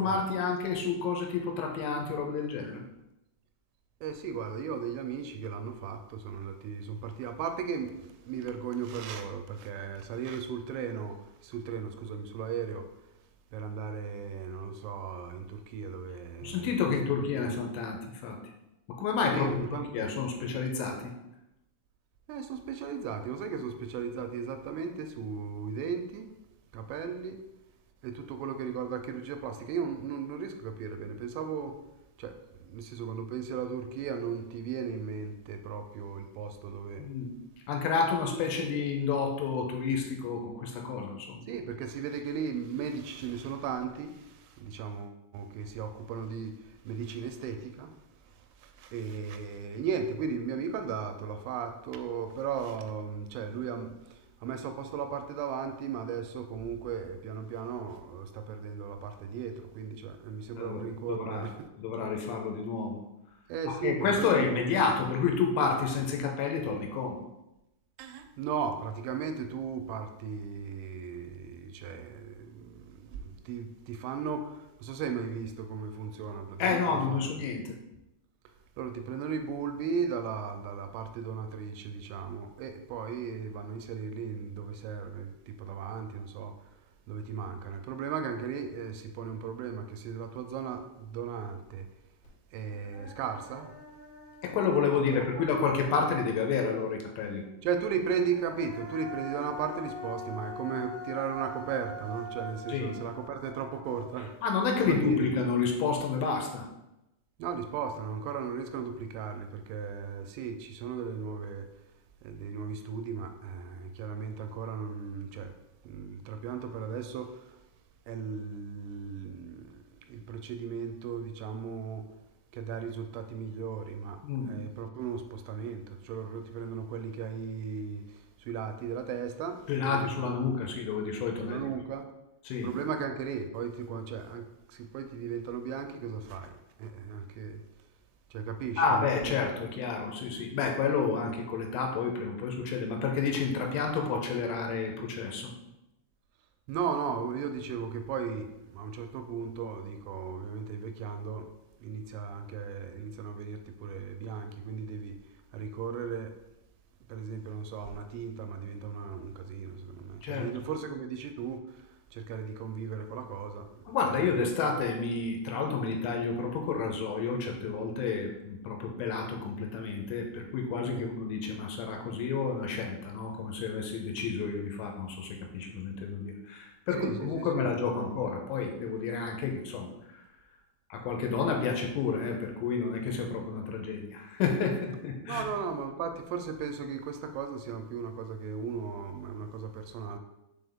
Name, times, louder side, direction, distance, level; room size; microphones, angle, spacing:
voice 1, 0.0-2.8 16.4-18.4 18.9-21.1 37.0-37.3 37.7-41.5 60.6-60.8 61.1-61.4 61.8-63.0 63.8-67.2 76.6-77.7 94.4-97.4 102.7-102.9 104.4-106.7 124.2-124.5 129.7-131.6 132.5-132.7 138.8-145.5 160.2-160.5 163.9-179.9 180.9-185.4, left 5 dB, 85° left, 3.2 m, -30 dB
voice 2, 4.0-12.9 13.5-16.9 17.4-17.6 19.3-20.1 22.3-26.3 26.7-27.4 28.0-31.8 32.2-37.1 41.5-47.9 48.2-61.7 63.5-64.8 68.0-77.3 78.8-86.7 87.1-91.9 92.5-93.7 95.0-95.5 97.6-104.4 104.8-105.3 107.4-111.7 112.2-115.5 115.8-117.6 118.1-122.0 122.5-124.2 124.5-130.7 131.4-132.0 132.6-136.5 136.8-137.6 138.3-139.6 146.7-151.5 151.8-156.3 157.1-164.1 170.9-171.1 176.9-178.2 185.3-190.2, right 6 dB, 85° right, 3.0 m, -36 dB
Human voice, 92.2-92.3 92.7-96.4 98.0-105.3, equal, 50° left, 2.5 m, -44 dB
7.0 x 3.9 x 3.5 m
omnidirectional pair, 5.8 m